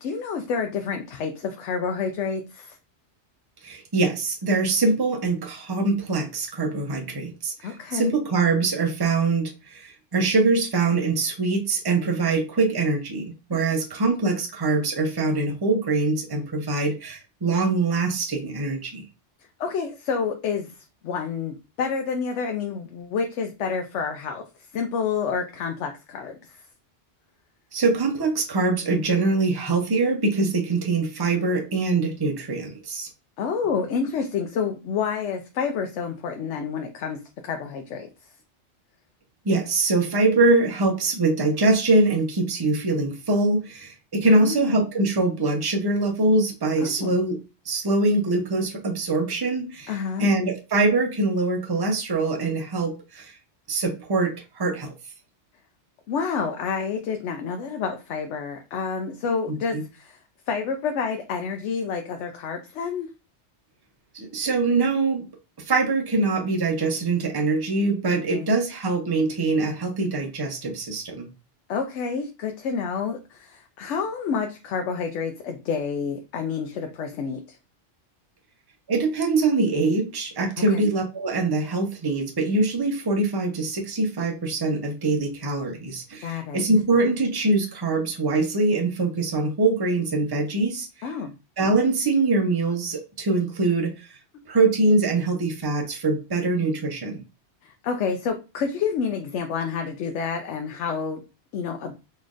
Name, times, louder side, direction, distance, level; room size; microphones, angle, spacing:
voice 1, 0.0-2.8 7.6-8.2 13.5-13.6 19.6-20.7 21.0-24.4 24.7-26.6 33.4-38.1 44.3-44.7 46.8-47.1 49.9-50.3 56.1-60.2 60.5-63.1 68.3-68.5 71.7-77.4 80.6-80.8 86.2-86.6 91.0-91.3 97.6-101.2 101.5-101.9, left 6 dB, 80° left, 0.9 m, -29 dB
voice 2, 3.6-19.0 27.7-33.1 39.4-49.9 50.2-53.4 53.7-54.9 59.7-59.8 64.1-65.3 65.7-71.3 78.9-90.9 91.6-94.1 94.5-97.2, right 3 dB, 25° right, 0.7 m, -23 dB
3.8 x 3.1 x 2.4 m
omnidirectional pair, 1.2 m